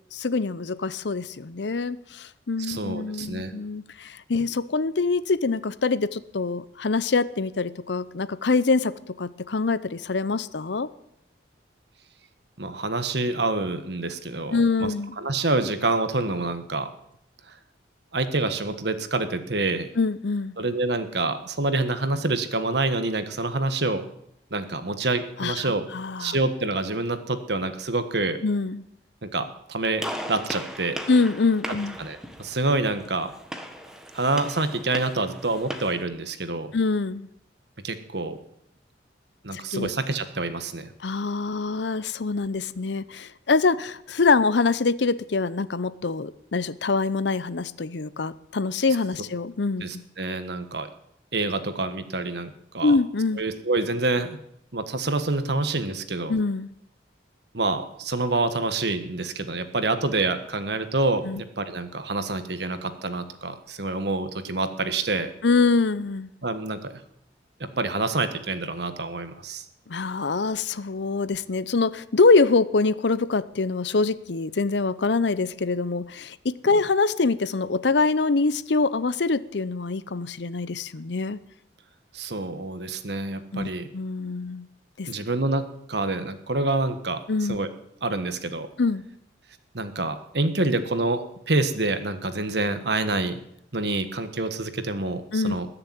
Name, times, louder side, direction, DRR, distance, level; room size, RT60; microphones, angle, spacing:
voice 1, 0.1-10.9 14.5-15.2 20.0-20.5 25.4-26.4 28.4-28.8 31.1-32.0 36.7-37.3 39.5-39.9 41.0-50.0 52.8-53.4 56.3-56.7 61.2-61.4 65.4-66.3 69.9-81.4 83.5-84.7 85.0-85.1 87.3-87.6 88.8-89.0 95.3-95.6, left 4 dB, 75° left, 16 dB, 0.7 m, -24 dB
voice 2, 2.6-3.5 12.6-16.9 18.1-19.9 20.6-24.0 24.5-25.8 26.2-28.4 29.2-30.0 30.3-31.0 32.0-33.3 34.1-36.7 37.8-38.4 39.4-40.9 49.8-50.9 51.3-53.0 53.4-54.4 54.7-56.3 57.5-65.3 66.4-67.0 67.6-69.6 82.1-83.9 85.1-87.2 87.5-87.7 88.0-88.7 89.7-93.4 93.7-95.7, right 2 dB, 65° right, 10 dB, 1.4 m, -27 dB
Gunshot gunfire, 30.0-36.0, equal, 5° right, 1.3 m, -37 dB
20.5 x 6.9 x 9.2 m, 0.76 s
head